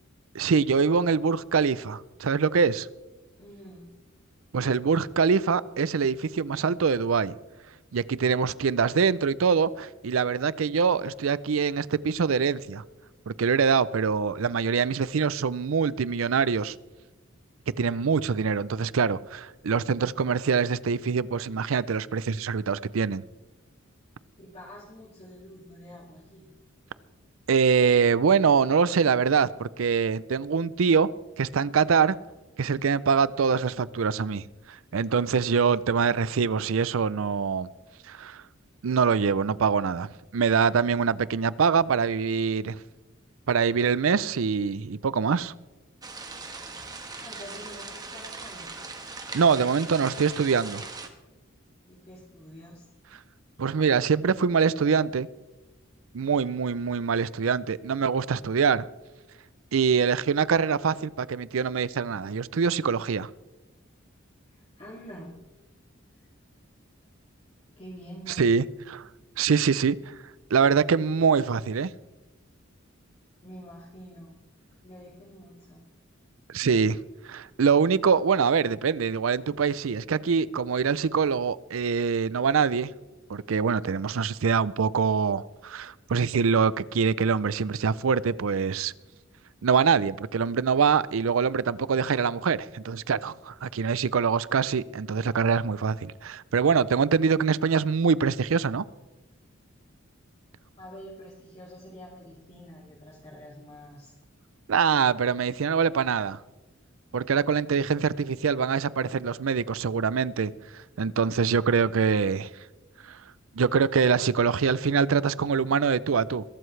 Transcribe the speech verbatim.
Sí, yo vivo en el Burj Khalifa. ¿Sabes lo que es? Mm. Pues el Burj Khalifa es el edificio más alto de Dubái. Y aquí tenemos tiendas dentro y todo. Y la verdad que yo estoy aquí en este piso de herencia, porque lo he heredado, pero la mayoría de mis vecinos son multimillonarios que tienen mucho dinero. Entonces, claro, los centros comerciales de este edificio, pues imagínate los precios desorbitados que tienen. Y pagas mucho de luz o de agua allí. Eh, bueno, no lo sé, la verdad, porque tengo un tío que está en Qatar, que es el que me paga todas las facturas a mí. Entonces yo, tema de recibos y eso, no, no lo llevo, no pago nada. Me da también una pequeña paga para vivir, para vivir el mes y, y poco más. Entonces no estás trabajando. No, de momento no estoy estudiando. ¿Y qué estudias? Pues mira, siempre fui mal estudiante, muy, muy, muy mal estudiante. No me gusta estudiar. Y elegí una carrera fácil para que mi tío no me dijera nada. Yo estudio psicología. Anda, qué bien. Sí, sí, sí, sí. La verdad que muy fácil, ¿eh? Me imagino. Me dicen mucho. Sí. Lo único, bueno, a ver, depende. Igual en tu país sí. Es que aquí, como ir al psicólogo, eh, no va nadie, porque, bueno, tenemos una sociedad un poco, pues decirlo, que quiere que el hombre siempre sea fuerte, pues no va nadie, porque el hombre no va y luego el hombre tampoco deja ir a la mujer. Entonces, claro, aquí no hay psicólogos casi, entonces la carrera es muy fácil. Pero bueno, tengo entendido que en España es muy prestigiosa, ¿no? A ver, prestigiosa sería medicina y otras carreras más. Ah, pero medicina no vale para nada. Porque ahora con la inteligencia artificial van a desaparecer los médicos seguramente. Entonces yo creo que yo creo que la psicología al final tratas con el humano de tú a tú.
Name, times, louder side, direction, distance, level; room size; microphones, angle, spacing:
voice 1, 0.3-2.9 4.5-7.4 7.9-12.8 13.3-16.7 17.8-23.2 27.5-31.1 31.4-32.2 32.6-34.4 34.9-37.7 38.1-38.4 38.8-42.8 43.5-45.5 49.3-50.8 53.6-55.3 56.1-58.8 59.7-63.3 68.4-69.0 69.4-70.1 70.5-71.9 76.5-77.0 77.3-82.9 83.3-88.9 89.6-98.8 104.7-106.4 107.1-112.5 113.1-113.2 113.5-116.4, right 6 dB, 80° right, 0.5 m, -24 dB
voice 2, 3.4-3.9 24.4-26.5 47.2-48.8 51.9-52.8 64.5-65.3 67.8-68.5 73.4-74.4 74.8-75.8 100.8-104.1 111.3-111.4, equal, 30° left, 2.5 m, -46 dB
sound 1, 46.0-51.1, right 3 dB, 20° right, 1.3 m, -40 dB
22.0 x 12.5 x 3.3 m
head